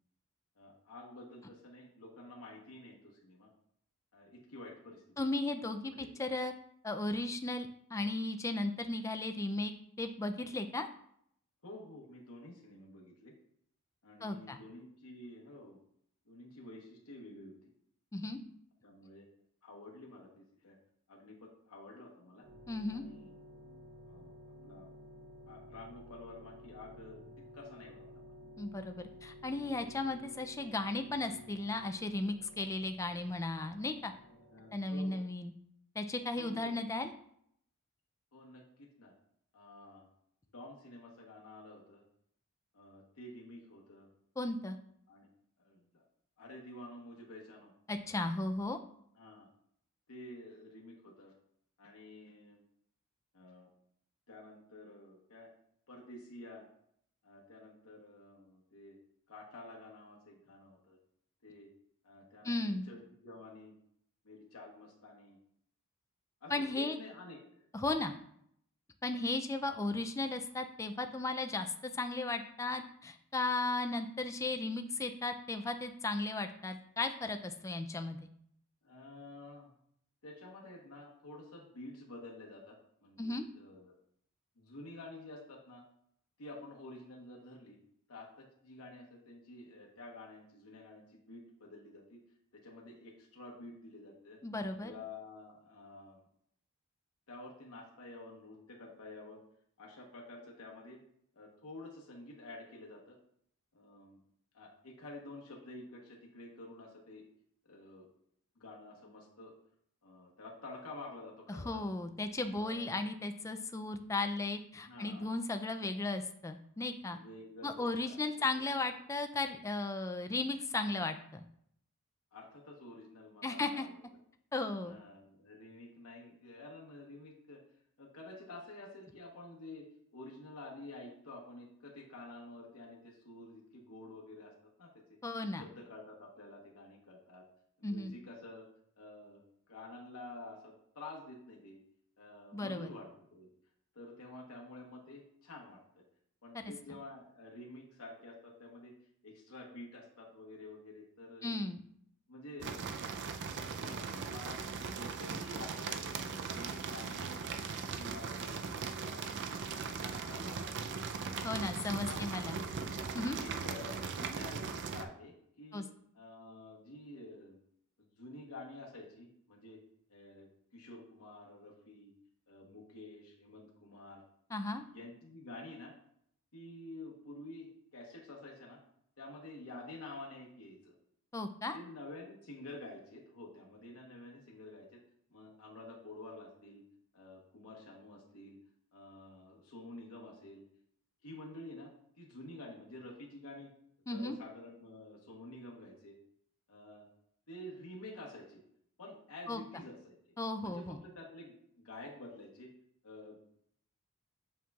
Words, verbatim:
अ, आगबद्दल तसं नाही, लोकांना माहितीही नाही तो सिनेमा. अ, इतकी वाईट परिस्थिती तुम्ही हे दोघी म्हणजे पिक्चर अ, ओरिजिनल आणि जे नंतर निघाले रिमेक ते बघितले का? हो, हो. मी दोन्ही सिनेमे बघितले हो आणि का? दोन्हींची हो, दोन्हींची वैशिष्ट्यही वेगळी होती. हं, हं. त्यामुळे आवडली मला ती अ, अग्निपथ आवडला होता मला हं, हं. आणि अ, आपला अ, राम गोपाल वर्मा की आग तितकासा नाही वाटला मला. बरोबर आणि ह्याच्यामध्येच असे गाणे पण असतील ना, असे रिमिक्स केलेले गाणे म्हणा, नाही का? अ, आता हो, हो. नवीन-नवीन त्याचे काही हो, हो. उदाहरणं द्याल? हो, नक्कीच ना. अ, डॉन सिनेमाचं गाणं आलं होतं. अ, ते रिमेक होतं. कोणतं? आणि अ, अरे दिवानो मुझे पहचानो. अच्छा. हो, हो. हां, ते रिमेक होतं आणि अ, त्यानंतर काय परदेसिया अ, त्यानंतर अ, ते काटा लगा नावाचं एक गाणं होतं. ते अ, त्यानंतर हं. चढती जवानी, मेरी चाल मस्तानी. असे पण हे एक नाही अनेक. हो ना. पण हे जेव्हा ओरिजिनल असतात तेव्हा तुम्हाला जास्त चांगले वाटतात का नंतर जे रिमिक्स येतात तेव्हा ते चांगले वाटतात? काय फरक असतो यांच्यामध्ये? अ, त्याच्यामध्ये आहेत ना थोडंसं बीट्स बदलले जातात. हं, म्हणजे हं. अ, जुनी गाणी जी असतात ना, ती आपण ओरिजिनल जर धरली, तर आत्ताची जी गाणी असतात त्यांची अ, त्या गाण्यांची जुन्या गाण्यांची बीट बदलली जाते. त्याच्यामध्ये एक्स्ट्रा बीट दिले जाते. बरोबर. त्याला अ, त्यावरती नाचता यावं, नृत्य करता यावं, अशा प्रकारचं त्यामध्ये अ, थोडंसं संगीत ॲड केलं जातं. अं, अ, एखादे दोन शब्द इकडच्या-तिकडे करून असं ते अ, गाणं असं मस्त अ, त्याला तडका मारला जातो खरं तर. हो, त्याचे बोल अ, आणि त्याचं सूर, ताल, लय आणि हां, धून सगळं वेगळं असतं, नाही का? मग वेगळंच असतं ओरिजिनल अशा चांगलं प्रकारे. वाटतं का अ, रिमिक्स चांगलं वाटतं? अर्थातच ओरिजिनल मला आवडतं. हो. अ, रिमेक नाही. कारण रिमेक अ, कदाचित असंही असेल, की आपण जे ओरिजिनल आधी ऐकतो आपण इतकं ते कानांवरती आणि ते सूर इतके गोड वगैरे असतात ना त्याचे. हो ना. शब्द कळतात आपल्याला, ते गाणी कळतात. हं, हं. म्युझिक असं अ, कानांना असं त्रास देत नाही ते. अ, मधुर बरोबर. वाटतं ते. तर तेव्हा त्यामुळे मग ते छान वाटतं. पण तेच खरंच ना. जेव्हा रिमिक्स सारखे असतात त्यामध्ये एक्स्ट्रा बीट असतात वगैरे, वगैरे तर अ, हं. म्हणजे मला कितीही आवडलं तरी ते गाणी जी मराठी रिमिक्स असतात ती छान वाटत नाही. हो ना, समजते मला. हं, हं. तर पुण्यात कसं आहे, की तोच. अ, जी अ, जुनी गाणी असायची म्हणजे अ, किशोर कुमार, रफी, अ, मुकेश, हेमंत कुमार हां, हां. यांची जी गाणी आहे ना, ती पूर्वी कॅसेट्स असायच्या ना, त्यामध्ये यादी नावाने एक यायचं. हो का? ते नव्याने सिंगर गायचेत. हो, त्यामध्ये ना नव्याने सिंगर गायचेत. मग अनुराधा पौडवाल असतील, अ, कुमार शानू असतील, अ, सोनू निगम असेल. ही मंडळी आहे ना, ती जुनी गाणी म्हणजे रफीची गाणी हं, हं. सर्वसाधारण अ, सोनू निगम गायचे. अ, ते रिमेक असायचे, पण ॲज हो इट का? इज असायचे. हो, हो, म्हणजे हो. फक्त त्यातले गायक बदलायचे. अ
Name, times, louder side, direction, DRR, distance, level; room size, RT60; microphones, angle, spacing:
voice 1, 0.6-3.5 4.1-5.0 6.0-6.1 11.6-13.3 14.0-15.8 16.3-17.6 18.8-19.3 19.6-20.8 21.1-22.5 22.9-23.3 24.1-24.3 24.6-24.9 25.5-27.2 27.5-28.2 29.5-29.9 34.3-35.2 36.3-36.8 38.3-39.1 39.5-40.1 40.5-42.0 42.7-44.1 45.1-45.3 45.6-46.0 46.4-47.7 49.1-49.5 50.1-51.3 51.8-52.6 53.3-53.7 54.3-55.5 55.9-56.7 57.2-59.0 59.3-61.0 61.4-61.7 62.0-63.7 64.2-65.4 66.4-68.1 69.0-69.2 78.8-79.7 80.2-82.7 83.0-83.9 84.6-85.8 86.4-87.8 88.1-92.2 92.5-94.4 94.8-96.2 97.3-99.4 99.8-101.0 101.3-103.2 103.7-104.2 104.5-107.2 107.6-108.1 108.6-109.5 110.0-111.8 112.6-112.9 114.8-115.3 117.1-118.2 118.6-118.7 122.3-124.0 124.8-127.6 128.0-129.9 130.1-134.5 134.8-135.2 135.6-137.4 137.8-138.7 139.0-139.4 139.7-141.8 142.2-143.5 143.9-146.0 146.4-148.9 149.2-151.6 152.3-153.2 153.7-154.6 154.9-157.5 158.0-159.3 160.0-161.1 162.1-162.6 163.4-165.9 166.1-167.6 168.2-169.8 170.1-172.1 172.5-174.2 174.7-175.9 176.5-178.8 179.2-180.9 181.7-185.0 185.3-186.8 187.1-188.6 188.9-190.7 191.2-193.7 194.1-196.2 196.7-197.1 197.5-198.6 199.0-200.2 200.6-202.7 203.0-203.4, left 2 dB, 75° left, -2 dB, 1.1 m, -50 dB
voice 2, 5.2-6.5 6.8-9.7 10.0-10.9 14.2-14.6 18.1-18.4 22.7-23.0 28.6-34.1 34.7-35.5 36.0-37.1 44.4-44.8 47.9-48.8 62.4-62.9 66.5-67.0 67.7-68.1 69.0-78.3 83.2-83.4 94.4-94.9 111.5-117.2 117.6-121.4 123.4-123.9 124.5-125.0 135.2-135.6 137.8-138.1 142.5-142.9 146.5-146.6 151.4-151.8 161.4-162.6 163.1-163.4 165.7-165.8 174.5-174.8 181.3-181.8 194.1-194.3 199.5-199.6 200.4-201.0, left 2 dB, 15° left, 7 dB, 0.3 m, -36 dB
sound 1, 22.4-35.0, left 1 dB, 70° right, 1.8 m, -54 dB
sound 2, 152.6-165.1, right 5 dB, 55° right, 0.4 m, -39 dB
7.5 x 5.3 x 2.3 m, 0.69 s
head